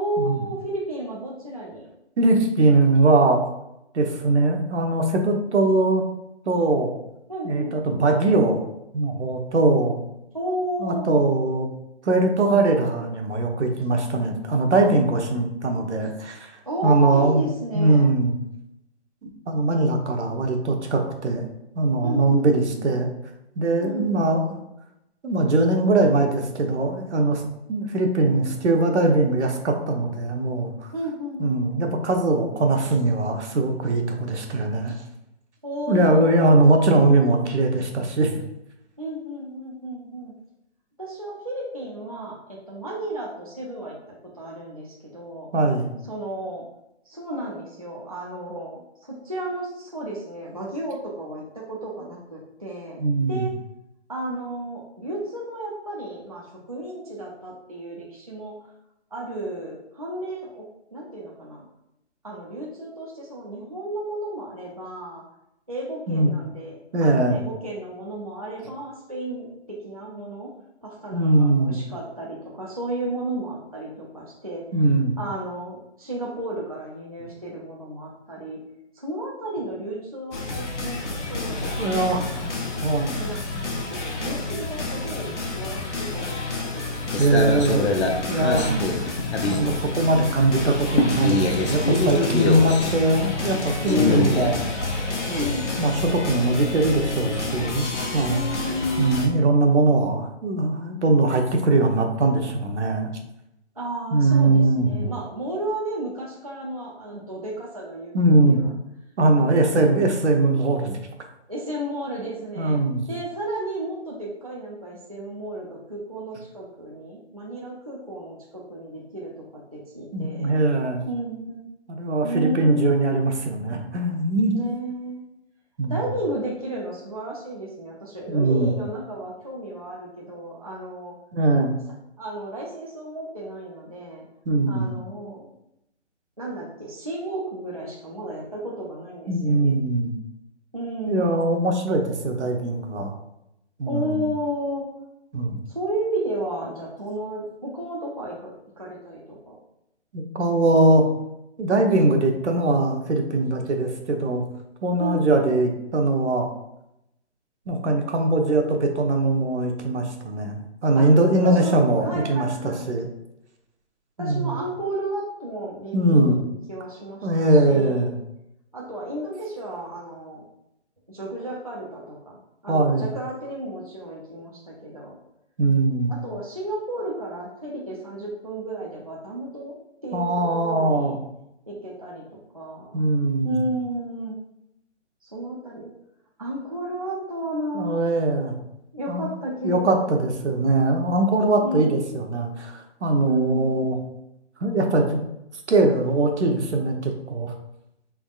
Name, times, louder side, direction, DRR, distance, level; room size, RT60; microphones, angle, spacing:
voice 1, 0.0-1.9 7.3-8.0 10.3-11.2 16.7-18.1 22.0-22.8 23.8-24.2 30.9-31.8 35.6-36.8 39.0-40.4 41.0-44.0 44.2-45.5 46.1-46.6 47.1-53.0 53.3-53.5 54.1-58.7 59.1-60.7 60.9-61.7 62.2-65.2 65.7-70.5 70.8-74.6 75.2-78.6 78.9-81.9 82.2-82.5 83.1-87.5 88.5-89.0 93.9-94.4 95.4-95.7 98.3-99.3 103.8-108.7 109.3-110.0 111.5-112.8 113.1-120.5 121.1-121.6 122.2-123.0 124.5-125.2 125.9-131.1 132.2-134.2 134.7-135.5 136.4-139.8 140.7-141.5 143.9-144.9 145.7-149.6 155.0-155.6 161.0-161.1 161.4-162.9 164.2-166.4 166.7-168.1 168.7-170.5 171.1-175.2 176.1-179.8 180.0-181.2 181.7-183.1 183.4-184.4 185.2-185.9 186.4-188.0 188.9-190.1 191.6-191.9 193.2-193.9, right 1 dB, 35° right, -4 dB, 0.4 m, -32 dB
voice 2, 2.2-3.4 3.9-6.0 6.5-6.9 7.4-8.6 8.9-10.0 10.8-11.7 12.0-16.5 16.8-17.4 17.7-18.4 19.2-21.4 21.8-23.1 23.6-24.6 25.2-27.4 27.7-30.9 31.4-35.0 35.9-38.4 45.5-45.9 53.0-53.5 66.1-66.3 66.9-67.4 71.1-71.8 74.7-75.2 81.8-82.6 82.8-83.2 87.2-88.8 89.4-94.5 95.3-95.5 95.8-97.9 98.1-98.4 99.0-103.1 104.1-105.1 108.1-108.6 109.2-111.0 112.6-113.1 120.1-121.1 121.9-124.5 125.8-126.0 128.3-128.7 131.3-131.8 134.5-134.9 139.3-140.2 141.1-143.1 143.8-144.2 145.3-145.6 150.1-151.0 151.6-154.4 154.8-156.5 157.7-163.1 164.2-164.5 165.9-166.4 167.2-168.1 172.7-173.1 175.6-176.2 180.1-181.2 182.9-183.7 187.7-188.6 189.1-189.2 189.6-194.0 194.6-195.2 195.7-197.5, right 2 dB, 75° right, 4 dB, 0.8 m, -21 dB
sound 1, 80.3-99.3, left 2 dB, 85° left, 1.1 m, -30 dB
sound 2, 87.0-90.3 90.6-94.8, left 3 dB, 70° left, 0.7 m, -25 dB
4.1 x 3.4 x 2.4 m, 0.84 s
hypercardioid pair, 175°, 35 cm